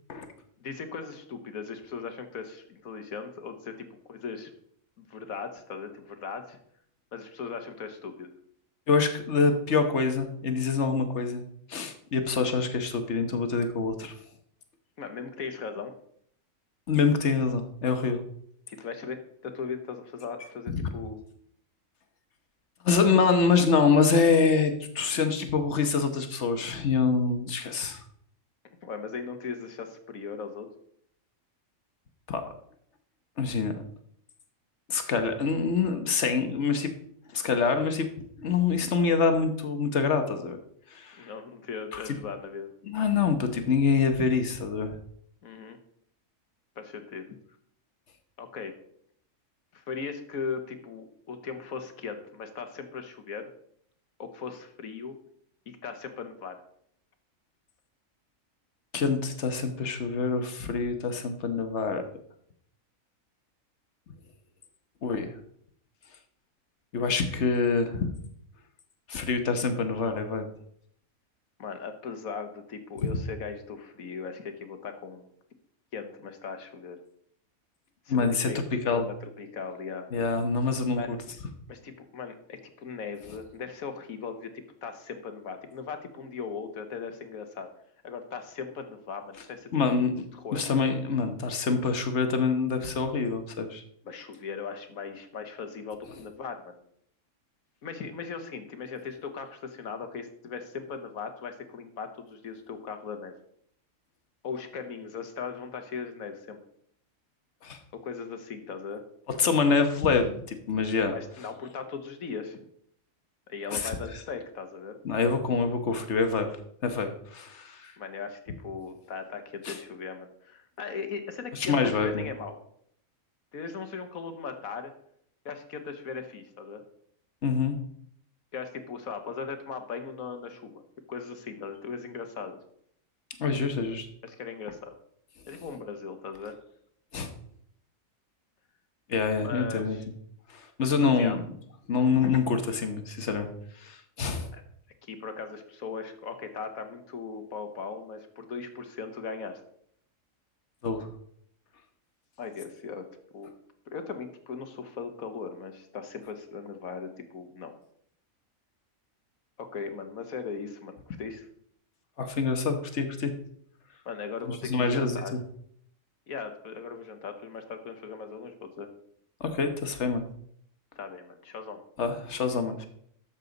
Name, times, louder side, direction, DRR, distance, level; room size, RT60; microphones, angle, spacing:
voice 1, 0.6-4.5 5.0-6.6 7.1-8.3 15.0-15.9 18.7-21.2 28.8-30.7 41.2-42.7 45.4-45.8 46.8-47.3 48.4-48.7 49.7-53.5 54.2-55.2 55.7-56.6 67.0-67.2 71.6-75.3 75.9-77.0 78.1-78.6 78.9-80.1 80.9-81.1 81.7-87.7 88.0-90.0 90.3-90.6 94.0-96.8 97.8-103.3 104.4-106.6 107.9-109.0 111.1-112.6 113.5-115.0 118.0-122.5 123.5-124.9 125.4-126.8 128.5-130.8 131.1-132.6 134.2-134.9 135.5-136.5 139.4-140.1 141.0-141.4 142.0-142.1 144.5-144.6 145.1-149.6 152.4-153.1 153.3-153.5 153.9-157.7 159.6-161.5 164.0-165.4 166.3-168.9 170.9-171.8, left 5 dB, 85° left, 8 dB, 1.6 m, -38 dB
voice 2, 8.9-14.1 16.9-18.2 20.7-20.9 22.8-28.0 32.3-32.4 33.4-33.7 34.9-36.9 37.3-38.1 38.4-40.6 40.9-41.3 41.9-42.0 42.8-44.9 58.9-62.0 65.0-65.3 66.9-68.1 69.1-70.5 73.1-73.2 78.1-78.5 78.8-79.1 80.1-81.0 89.7-93.8 107.6-107.8 109.3-111.1 113.7-113.9 115.0-116.5 116.8-117.9 119.6-119.8 121.5-122.3 127.4-127.8 133.4-134.1 135.5-135.6 137.1-137.3 139.1-140.0 140.5-141.4 141.9-143.5 143.8-144.5 150.8-151.1 162.2-163.3 164.5-165.4 169.4-170.2 172.0-172.9, left 5 dB, 55° left, 7 dB, 1.3 m, -26 dB
12.0 x 7.4 x 3.9 m, 0.67 s
omnidirectional pair, 1.4 m